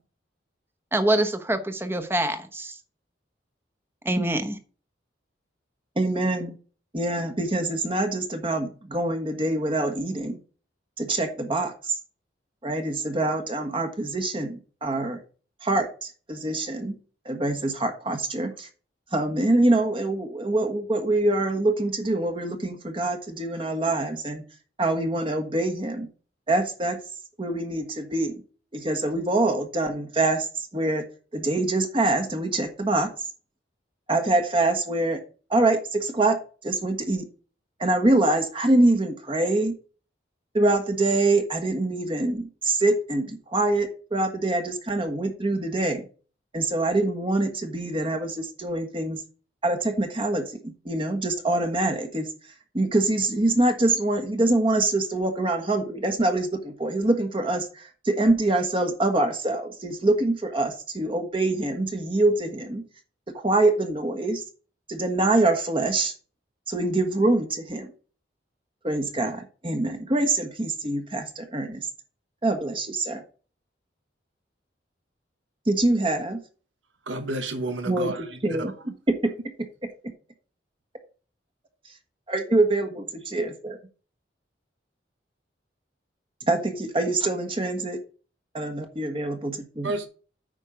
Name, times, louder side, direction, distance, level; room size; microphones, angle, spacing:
voice 1, 0.9-2.8 4.0-4.6, right 1 dB, 15° right, 1.0 m, -25 dB
voice 2, 6.0-6.5 6.9-10.4 11.0-12.0 12.6-15.2 15.6-17.0 17.2-18.7 19.1-24.4 24.8-26.1 26.5-27.0 27.4-28.4 28.7-31.1 31.3-33.1 34.1-35.2 35.5-36.4 36.6-37.2 37.8-39.7 40.5-46.1 46.5-49.2 49.6-52.3 52.7-62.8 63.3-64.4 64.9-66.1 66.7-67.9 68.8-71.9 72.4-73.2 75.7-76.4 77.9-78.1 78.4-78.7 79.1-79.3 82.3-83.8 86.4-88.0 88.5-89.9, right 2 dB, 30° right, 1.3 m, -25 dB
voice 3, 77.1-78.7 89.8-90.1, right 2 dB, 90° right, 1.1 m, -31 dB
9.1 x 5.3 x 5.1 m
head